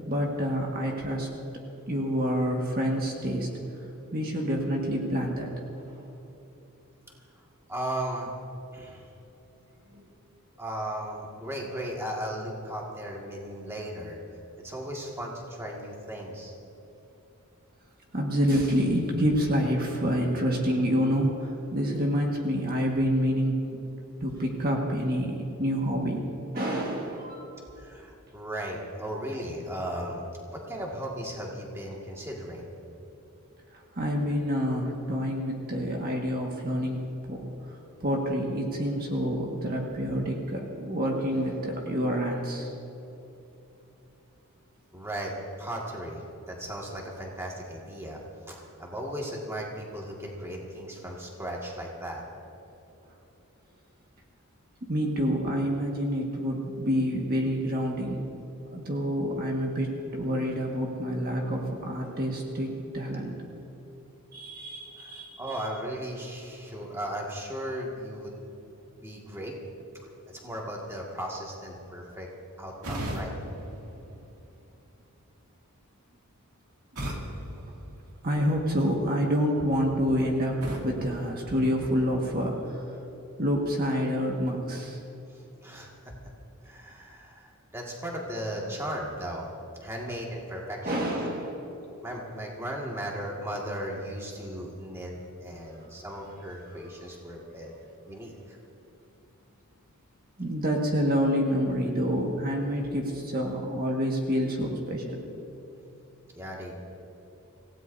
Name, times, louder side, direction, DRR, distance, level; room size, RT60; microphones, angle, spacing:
voice 1, 0.1-1.3 1.9-6.0 9.9-10.0 18.1-23.6 24.2-26.2 26.5-27.8 33.7-37.4 37.7-42.7 54.8-58.3 58.7-63.3 64.3-65.4 78.2-83.0 83.4-85.0 90.8-91.7 100.4-105.2, equal, 40° right, -1 dB, 1.7 m, -28 dB
voice 2, 7.7-8.3 8.7-9.1 10.6-14.2 14.6-16.5 27.8-32.7 44.9-48.2 48.5-52.2 65.0-68.4 69.0-69.5 70.3-72.3 72.6-73.3 85.3-86.1 86.6-89.5 89.8-91.1 92.0-95.1 95.4-97.7 98.0-98.6 106.4-106.8, equal, 10° right, -2 dB, 1.9 m, -36 dB
sound 1, 72.8-74.8 77.0-78.7 80.6-82.2, right 1 dB, 80° right, 2.4 m, -38 dB
26.5 x 16.5 x 2.7 m, 2.9 s
head